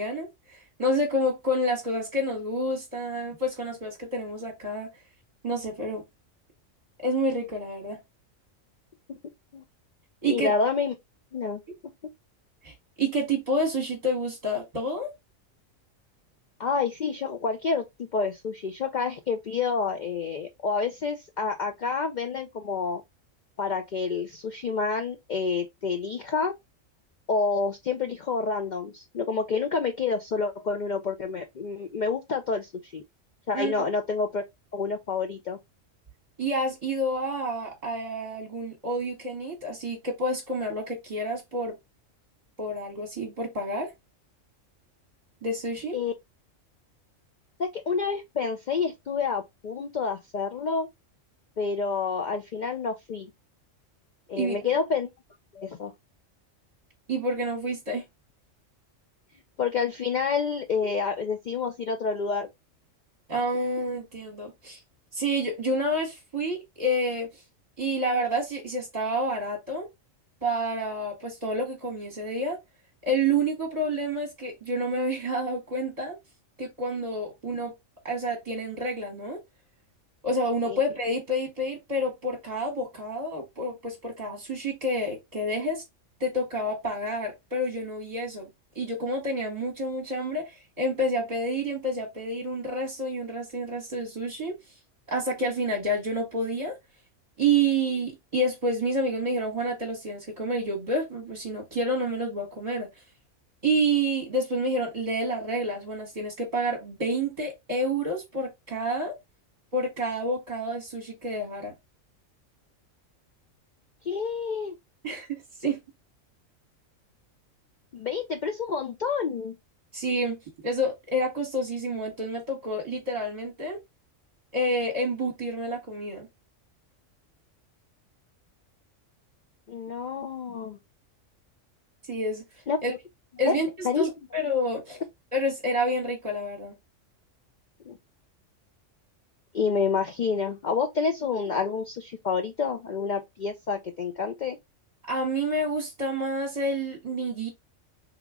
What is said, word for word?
No sé, como con las cosas que nos gustan, pues con las cosas que tenemos acá. No sé, pero es muy rico, la verdad. ¿Y Y qué, nada, me... No. y qué tipo de sushi te gusta? ¿Todo? Ay, sí, yo cualquier tipo de sushi. Yo cada vez que pido, eh, o a veces a- acá venden como para que el sushi man eh, te elija, o siempre elijo randoms. No, como que nunca me quedo solo con uno porque me, m- me gusta todo el sushi. Ya ahí no, Mm. no tengo pro- uno favorito. ¿Y has ido a, a algún all you can eat? Así que puedes comer lo que quieras por, por algo así, por pagar de sushi. Eh, ¿sabes qué? Una vez pensé y estuve a punto de hacerlo, pero al final no fui. Eh, me ¿Y, quedo pendiente de eso. y por qué no fuiste? Porque al final eh, a- decidimos ir a otro lugar. Ah, entiendo. Sí, yo, yo una vez fui eh, y la verdad sí, sí estaba barato para pues todo lo que comí ese día. El único problema es que yo no me había dado cuenta que cuando uno, o sea, tienen reglas, ¿no? O sea, uno puede Sí. pedir, pedir, pedir, pero por cada bocado, por- pues por cada sushi que, que dejes, te tocaba pagar, pero yo no vi eso. Y yo como tenía mucha, mucha hambre, empecé a pedir y empecé a pedir un resto y un resto y un resto de sushi, hasta que al final ya yo no podía. Y, y después mis amigos me dijeron, Juana, te los tienes que comer. Y yo, "Ve, pues si no quiero, no me los voy a comer". Y después me dijeron, lee las reglas, bueno, tienes que pagar veinte euros por cada, por cada bocado de sushi que dejara. ¿Qué? Sí, Veinte, pero es un montón. sí, eso era costosísimo, entonces me tocó literalmente eh, embutirme la comida. No. Sí, es, No, es, es es bien chistoso, carísimo. pero, pero es- era bien rico, la verdad. Y me imagino. ¿A vos tenés un, algún sushi favorito? ¿Alguna pieza que te encante? A mí me gusta más el nigiri,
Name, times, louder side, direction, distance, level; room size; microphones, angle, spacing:
voice 1, 0.0-4.9 5.4-6.0 7.0-8.0 10.2-10.5 12.6-15.1 33.5-33.7 36.4-41.8 42.6-43.9 45.4-46.0 54.4-54.6 57.1-58.0 63.3-64.8 65.1-67.3 67.8-69.9 70.4-72.6 73.0-76.2 76.6-77.7 78.0-79.4 80.2-85.8 86.2-88.5 88.7-94.6 95.1-96.7 97.4-102.9 103.6-109.2 109.7-111.7 115.0-115.8 119.9-120.4 120.6-123.8 124.5-126.3 132.1-132.4 132.8-132.9 133.4-135.0 135.3-136.7 145.1-147.5, right 1 dB, 30° right, 1.1 m, -29 dB
voice 2, 10.3-10.9 11.3-11.6 16.6-23.0 23.6-26.5 27.3-33.0 33.5-34.4 34.7-35.6 45.9-46.1 47.6-50.9 51.6-53.3 54.3-55.1 55.5-55.9 59.6-62.5 80.7-80.8 114.0-114.7 117.9-119.6 129.7-130.8 132.7-133.0 133.4-133.6 133.8-134.1 137.9-138.0 139.5-144.6, left 5 dB, 80° left, 0.4 m, -28 dB
3.5 x 2.3 x 3.5 m
omnidirectional pair, 1.3 m